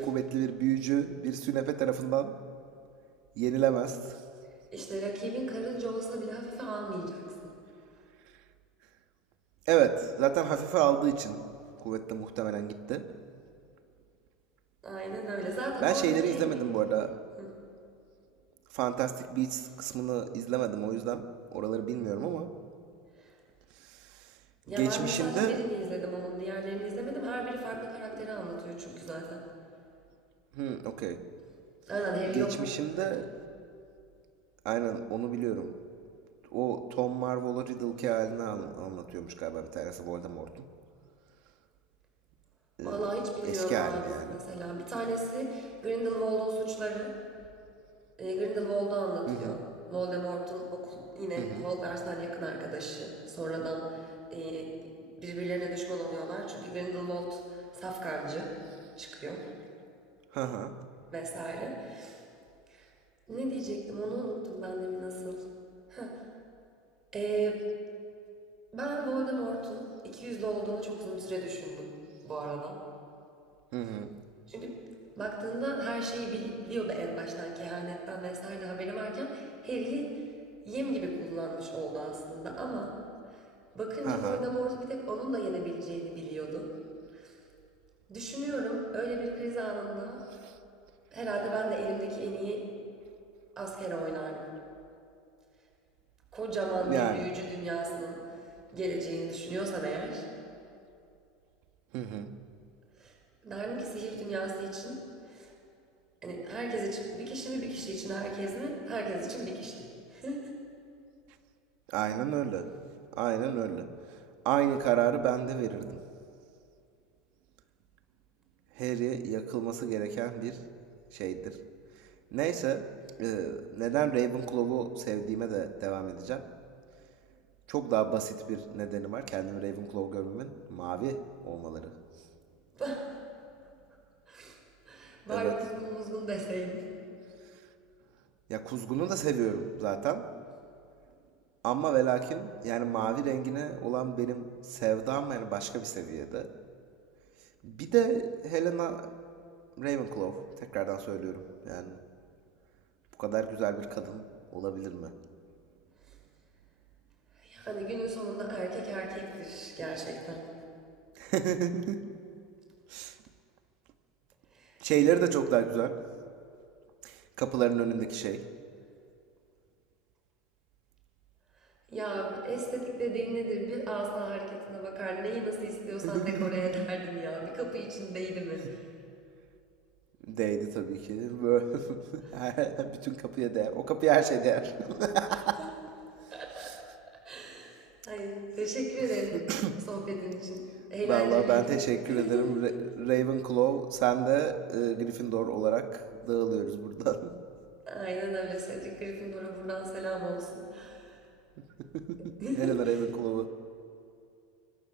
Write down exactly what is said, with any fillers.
kuvvetli bir büyücü bir sünepe tarafından yenilemez. İşte rakibin karınca olsa bile hafife almayacaksın. Evet, zaten hafife aldığı için kuvvetle muhtemelen gitti. Aynen öyle. Zaten ben şeyleri şey... izlemedim bu arada. Hı. Fantastic Beasts kısmını izlemedim, o yüzden oraları bilmiyorum ama. Ya geçmişimde... Ben birini izledim ama diğerlerini izlemedim. Her biri farklı karakteri anlatıyor çünkü zaten. Hı, okey. Aynen. Geçmişimde... Yok. Aynen, onu biliyorum. O Tom Marvolo Riddle halini anlatıyormuş galiba bir tanesi Voldemort'un. Vallahi hiç bilmiyorum. Eski hali yani. Mesela bir tanesi Grindelwald'un suçları. E, Grindelwald'u anlatıyor. Hı-hı. Voldemort'un yine Hogwarts'tan yakın arkadaşı. Sonradan e, birbirlerine düşman oluyorlar. Çünkü Grindelwald safkancı çıkıyor. Hı hı. Vesaire. Ne diyecektim onu unuttum ben de nasıl. ee, ben Voldemort'un iki yüzlü olduğunu çok uzun süre düşündüm bu arada. Hı hı. Çünkü baktığında her şeyi biliyordu en baştan, kehanetten vesaire haberi varken Harry'i yem gibi kullanmış oldu aslında ama bakınca Voldemort bir tek onun da yenebileceğini biliyordu. Düşünüyorum öyle bir kriz anında herhalde ben de elimdeki en iyi asker oynardım. Kocaman bir yani. Büyücü dünyasının geleceğini düşünüyorsan eğer. Hı hı. Derdim ki sihir dünyası için, hani herkes için bir kişi mi, bir kişi için herkes mi, herkes için bir kişi. Aynen öyle. Aynen öyle. Aynı kararı ben de verirdim. Harry yakılması gereken bir şeydir. Neyse, neden Ravenclaw'u sevdiğime de devam edeceğim. Çok daha basit bir nedeni var. Kendimi Ravenclaw görmemin mavi olmaları. Var evet. Kuzgun muzgun deseydim. Ya kuzgunu da seviyorum zaten. Ama ve lakin yani mavi rengine olan benim sevdam yani başka bir seviyede. Bir de Helena Ravenclaw, tekrardan söylüyorum yani. Bu kadar güzel bir kadın olabilir mi? Yani günün sonunda erkek erkektir gerçekten. Şeyleri de çok daha güzel. Kapıların önündeki şey. Ya estetik dediğin nedir? Bir asa hareketine bakar. Neyi nasıl istiyorsan dekore ederdin ya. Bir kapı için değdi mi? Değdi tabii ki. Böyle bütün kapıya değer. O kapıya her şey değer. Ay, teşekkür ederim sohbetin için. Eğlenceli. Vallahi ben teşekkür ederim. Ravenclaw, sen de e, Gryffindor olarak dağılıyoruz buradan. Aynen öyle. Cedric Gryffindor'a buradan selam olsun. Helena Ravenclaw'u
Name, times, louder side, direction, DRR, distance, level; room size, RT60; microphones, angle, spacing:
voice 1, 0.0-2.4 3.4-4.2 9.7-11.4 11.8-13.1 15.8-17.2 18.7-21.3 21.5-22.5 24.8-25.6 30.5-31.2 32.3-33.3 34.7-35.7 36.5-40.7 42.8-43.0 43.4-44.4 49.3-49.6 51.4-51.7 60.3-60.7 73.7-74.1 84.1-84.4 96.9-97.2 101.9-102.3 111.9-112.7 113.2-113.9 114.5-116.0 118.8-120.6 121.1-121.6 122.3-122.8 123.2-126.4 127.7-131.2 131.4-131.9 135.3-135.5 138.5-140.2 141.6-146.5 147.6-149.0 149.8-150.4 150.7-152.0 153.2-154.2 154.5-155.1 161.2-162.0 162.9-163.1 164.8-166.0 167.0-168.4 176.0-176.9 180.3-185.6 186.6-186.8 189.3-189.8 191.1-197.4 201.8-203.5, right 11 dB, 60° right, 7 dB, 1.8 m, -30 dB
voice 2, 4.7-7.5 14.8-16.7 17.4-17.5 23.2-23.3 24.7-29.4 31.9-32.6 33.0-33.2 38.0-38.1 42.8-47.1 48.2-49.6 49.9-54.9 55.2-58.5 59.0-59.4 61.1-62.2 62.7-62.9 63.3-65.4 65.9-66.3 67.1-67.6 68.7-71.9 72.2-72.8 73.8-73.9 74.5-74.8 75.2-80.2 80.6-82.9 83.3-83.4 83.7-86.7 87.1-87.3 88.1-90.2 91.1-92.6 93.6-94.4 96.3-98.4 98.7-100.3 103.0-103.1 103.4-105.0 105.3-105.5 106.2-110.5 132.7-133.2 134.3-134.6 134.9-136.9 157.4-160.4 164.5-164.7 171.9-178.9 182.3-182.4 185.6-185.7 186.3-186.7 187.2-189.4 189.8-190.6 190.9-191.8 192.1-192.5 197.9-201.2 202.4-203.0, right 2 dB, 25° right, 1 dB, 5.3 m, -35 dB
25.5 x 24.5 x 7.5 m, 2.5 s
supercardioid pair, 140°, 2 cm